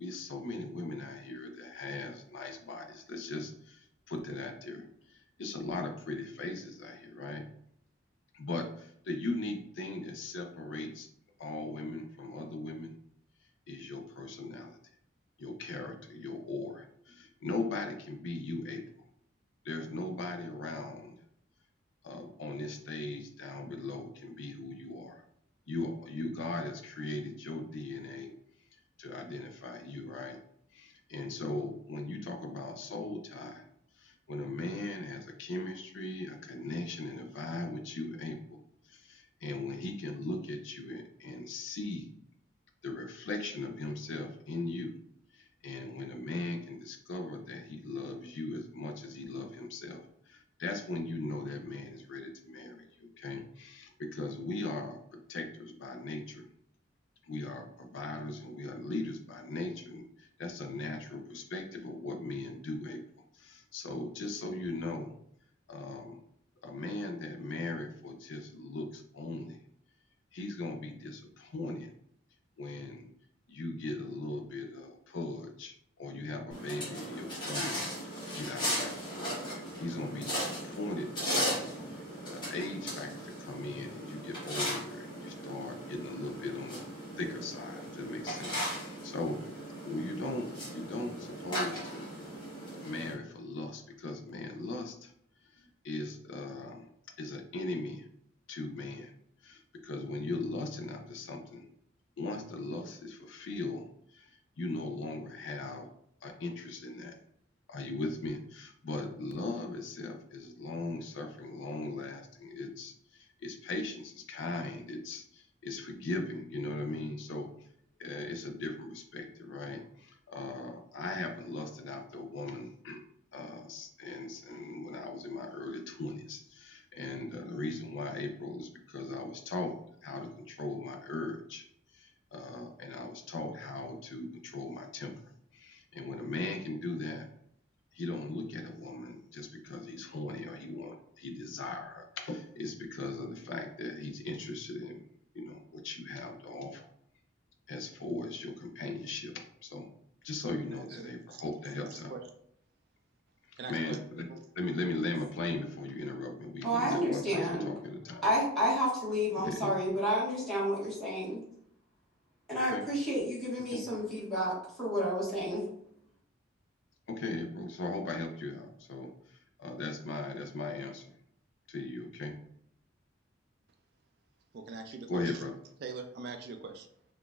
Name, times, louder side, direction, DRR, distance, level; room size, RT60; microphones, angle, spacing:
voice 1, 0.0-7.5 8.3-11.1 11.4-12.9 13.7-14.8 15.4-18.8 19.6-21.2 22.0-25.2 25.7-28.3 29.0-30.4 30.7-33.7 34.0-38.6 38.9-42.1 42.8-44.9 45.3-55.0 55.3-56.5 57.2-63.0 63.3-65.1 65.7-66.2 66.6-69.6 70.3-71.9 72.6-73.1 73.5-86.8 87.2-89.4 89.8-92.1 92.8-95.1 95.6-96.9 97.2-98.1 98.5-99.1 99.4-101.7 102.2-103.8 104.1-105.9 106.2-107.2 107.7-117.5 118.0-123.0 123.3-129.8 130.0-131.7 131.9-135.1 135.5-137.3 137.9-145.1 145.3-146.8 147.7-149.9 150.2-152.1 153.7-154.2 154.6-158.3 159.4-159.7 162.7-162.8 163.7-163.8 167.1-171.1 171.7-172.4 175.1-175.5, left 2 dB, 75° left, 4 dB, 0.5 m, -39 dB
sound 1, 76.5-93.1, equal, 25° left, 1.0 m, -38 dB
voice 2, 150.7-151.4 151.8-152.3 153.6-154.0 154.3-154.4 174.5-175.4 175.8-176.9, right 4 dB, 55° right, 5 dB, 0.3 m, -43 dB
voice 3, 156.6-157.7 158.2-161.4 162.5-165.6, equal, ahead, -9 dB, 1.2 m, -31 dB
3.8 x 2.4 x 2.3 m, 0.69 s
head